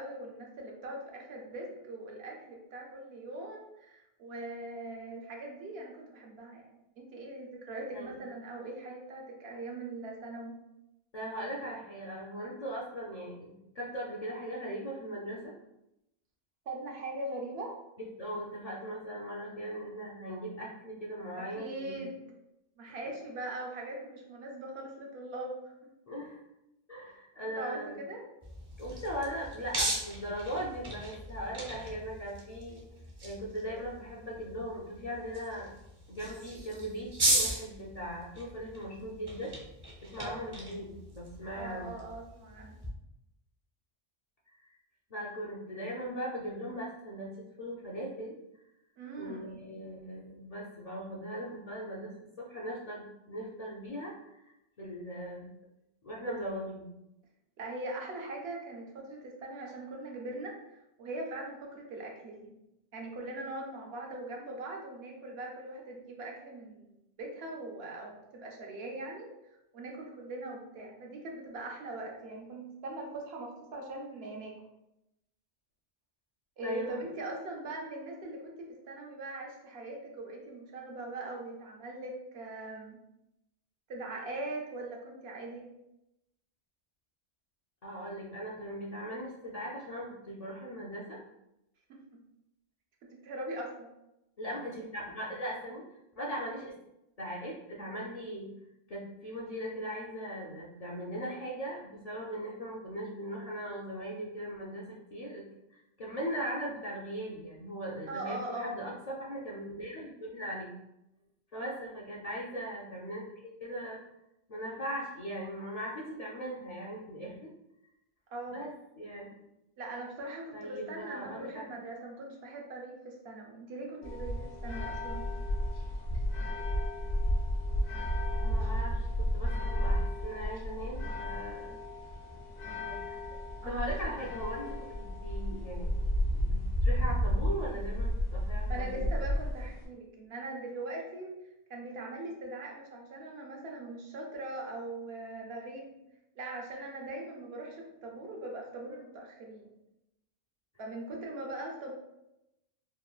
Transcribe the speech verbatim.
والناس اللي بتقعد في اخر الديسك والاكل بتاع كل يوم والحاجات دي انا كنت بحبها. يعني انتي ايه ذكرياتك أيوة. مثلا او ايه الحياة بتاعتك ايام الثانوي؟ طيب هقولك على حاجة، هو انتوا اصلا يعني كلتوا قبل كده حاجة غريبة في المدرسة؟ خدنا حاجة غريبة. ات- اه اتفقتوا مثلا مرة كده ان احنا هنجيب اكل كده معين و... اكيد، محاشي بقى وحاجات مش مناسبة خالص لطلاب. انتوا انا عملتوا كده؟ بصي هو انا لا مش للدرجات دي، بس هقولك على حاجة. انا كان في آه، كنت دايما بحب اجيب لهم. كان في عندنا جنبي جنب بيتي واحد بتاع فول فلافل مشهور جدا، اسمه عم اه الفضول، لو اه تسمعي عنه. اه اه اسمع عنه. فكنت دايما بقى بجيب لهم بقى سندوتشات فول وفلافل، امم وبس بقى باخدها لهم بقى المدرسة الصبح، نفطر نفطر بيها في ال... واحنا مزوغين. لا، هي احلى حاجة كانت فترة الثانوي عشان كنا كبرنا، وهي فعلا فقرة الاكل دي. يعني كلنا نقعد مع بعض وجنب بعض وناكل بقى، كل واحدة تجيب اكل من بيتها و... او تبقى شارياه يعني، وناكل كلنا وبتاع. فدي كانت بتبقى احلى وقت، يعني كنا بنستنى الفسحة مخصوص عشان ناكل. إيه طب ايوه. انتي اصلا بقى من الناس اللي كنتي في الثانوي بقى عشتي حياتك وبقيتي مشاغبة بقى ويتعمل لك آم، استدعاءات، ولا كنتي عادي؟ هقول لك، انا كان بيتعمل لي استدعاءات عشان انا ما كنتش بروح المدرسه. كنتي بتهربي اصلا؟ لا ما كانش بتاع... ما... لا استني، ما اتعمليش استدعاءات، اتعمل لي كانت في مديره كده عايزه تعمل لنا حاجه بسبب ان احنا ما كناش بنروح انا وزمايلي وكده المدرسه كتير. كملنا العدد بتاع الغياب، يعني هو اه الغياب اه كان حد اه اقصى فاحنا كملناه وزودنا عليه. فبس فكانت عايزة تعمل لنا حاجة كده، ما نفعش يعني، ما ما عرفتش تعملها يعني في الآخر. اه. بس يعني. لا انا بصراحة كنت طيب بستنى اما هقول اروح لك على حاجة. المدرسة، ما كنتش بحب اغيب في الثانوي. انتي ليه كنتي بتغيبي في الثانوي اصلا؟ ما اعرفش، كنت بصحى بحس ان انا عايزة انام ف... طب هقول اه. لك على حاجة، هو انت كنت بتبقي يعني بتروحي على الطابور ولا دايما بتقطعي على ما انا الطابور؟ لسه بقى كنت احكي لك ان انا دلوقتي كان بيتعمل لي استدعاء، مش عشان انا مثلا مش شاطره او آه، بغيب، لا عشان انا دايما ما بروحش في الطابور وببقى في طابور المتاخرين. فمن كتر ما بقى في طابور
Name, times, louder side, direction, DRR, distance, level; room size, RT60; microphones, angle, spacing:
voice 1, 0.0-6.7 7.0-10.5 16.7-17.7 21.4-22.2 22.8-25.7 27.4-28.2 40.2-40.4 41.5-42.8 49.0-49.5 57.6-62.5 62.9-66.9 67.2-74.5 76.6-83.0 83.9-85.7 91.9-92.0 93.1-93.9 108.1-108.8 111.5-111.8 118.3-118.6 119.8-125.2 133.6-133.9 138.7-141.3 141.7-145.9 146.4-149.7 150.8-151.9, right 2 dB, 75° right, 0 dB, 0.8 m, -41 dB
voice 2, 11.1-15.5 18.2-22.1 26.1-26.4 26.9-28.0 28.8-32.8 33.2-35.7 36.1-39.5 40.0-41.9 44.6-44.7 45.1-47.3 47.6-48.4 49.2-54.5 54.8-55.5 56.0-56.9 76.6-77.0 87.8-91.2 94.4-95.8 96.2-96.7 97.2-98.5 98.9-105.4 105.7-110.7 111.5-114.0 114.5-117.5 118.5-118.7 119.0-119.4 120.5-121.6 128.3-131.8 132.7-133.2 133.6-135.9 136.3-139.0, equal, 50° left, -4 dB, 0.5 m, -39 dB
sound 1, 28.4-42.9, right 1 dB, 30° right, 0.5 m, -37 dB
sound 2, 124.0-139.9, equal, 90° left, 1.1 m, -32 dB
3.2 x 2.1 x 2.3 m, 0.87 s
omnidirectional pair, 1.0 m